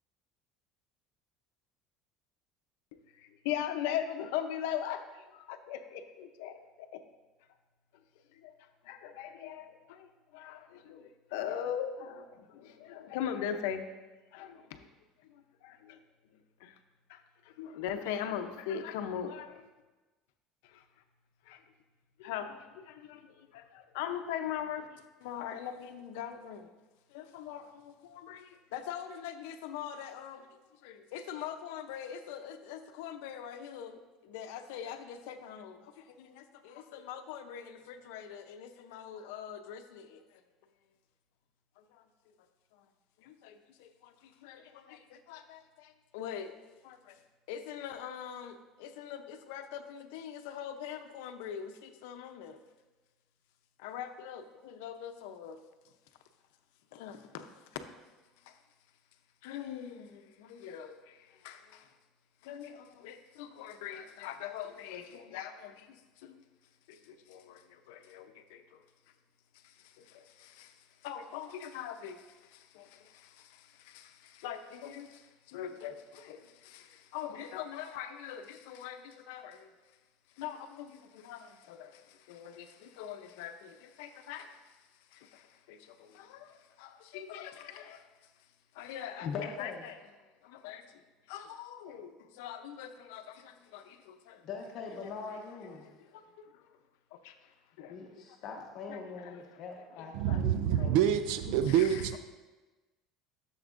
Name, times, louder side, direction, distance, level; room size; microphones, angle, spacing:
voice 1, 2.9-7.0 7.9-8.0 8.3-13.9 14.3-14.9 15.2-16.0 16.3-16.8 17.1-19.7 20.6-20.9 21.4-21.7 22.2-26.7 27.1-40.4 41.8-42.3 42.7-42.9 43.2-46.6 46.8-52.6 53.8-55.6 56.9-57.8 58.4-58.6 59.4-62.0 62.4-66.4 66.9-68.8 69.5-79.8 80.3-88.1 88.7-89.3 89.6-90.1 90.4-94.4 94.9-95.1 95.9-96.2 97.1-98.0 98.9-99.6 99.9-100.9 101.5-102.2, left 9 dB, 90° left, 0.6 m, -42 dB
voice 2, 89.2-89.8 94.4-95.8 97.9-101.0, left 5 dB, 50° left, 0.8 m, -42 dB
voice 3, 100.1-102.2, right 9 dB, 75° right, 0.3 m, -27 dB
11.5 x 7.0 x 2.5 m
cardioid pair, 155°, 0 cm